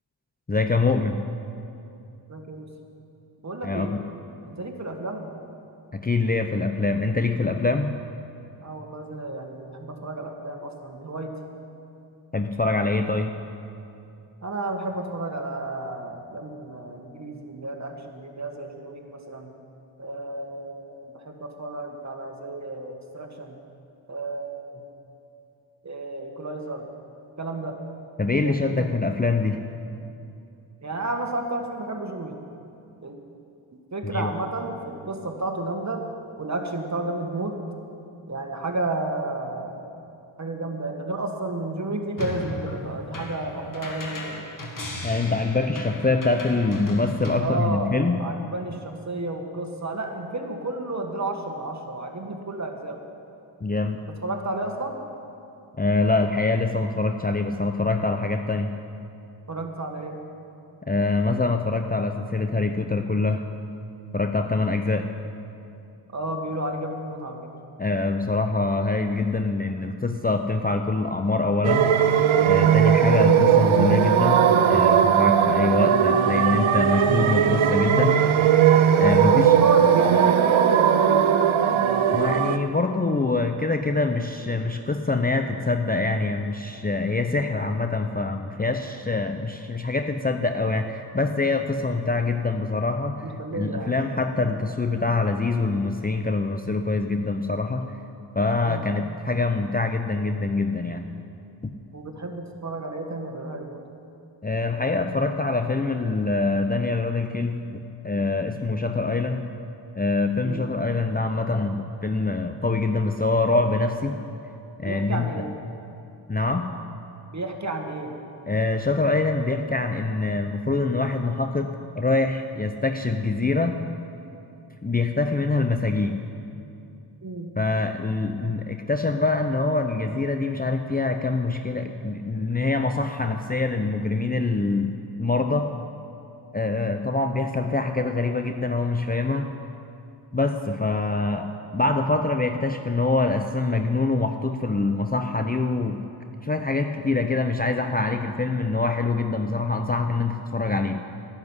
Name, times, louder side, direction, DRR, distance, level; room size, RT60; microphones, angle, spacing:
voice 1, 0.5-1.2 3.6-4.0 5.9-7.9 12.3-13.3 28.2-29.6 34.1-34.3 45.0-48.2 53.6-54.0 55.8-58.7 60.9-63.5 64.1-65.1 67.8-71.9 72.4-78.2 79.0-79.5 82.1-97.9 98.3-101.1 104.4-109.5 109.9-114.2 114.8-115.4 116.3-116.7 118.5-121.7 121.9-123.8 124.8-126.2 127.6-134.9 135.2-135.7 136.5-139.5 140.3-141.5 141.7-146.0 146.4-151.0, left 3 dB, 20° left, 6 dB, 0.7 m, -24 dB
voice 2, 2.3-2.7 3.4-4.0 4.5-5.3 8.6-11.3 14.4-19.5 20.0-23.6 24.1-24.9 25.8-26.9 27.4-27.8 28.4-28.9 30.8-32.4 33.0-33.2 33.9-36.0 36.4-37.6 38.3-39.9 40.4-44.4 47.4-53.0 54.2-55.0 59.5-60.2 66.1-67.5 73.0-73.4 79.0-81.7 93.2-93.9 98.7-98.9 101.9-103.8 110.4-110.7 114.9-115.5 117.3-118.1 127.2-127.5, right 2 dB, 35° right, 3 dB, 1.8 m, -31 dB
sound 1, 42.2-47.4, left 1 dB, 40° left, 2.0 m, -36 dB
sound 2, 71.6-82.6, right 8 dB, 70° right, 0.8 m, -18 dB
11.0 x 7.4 x 9.8 m, 2.6 s
supercardioid pair, 45°, 49 cm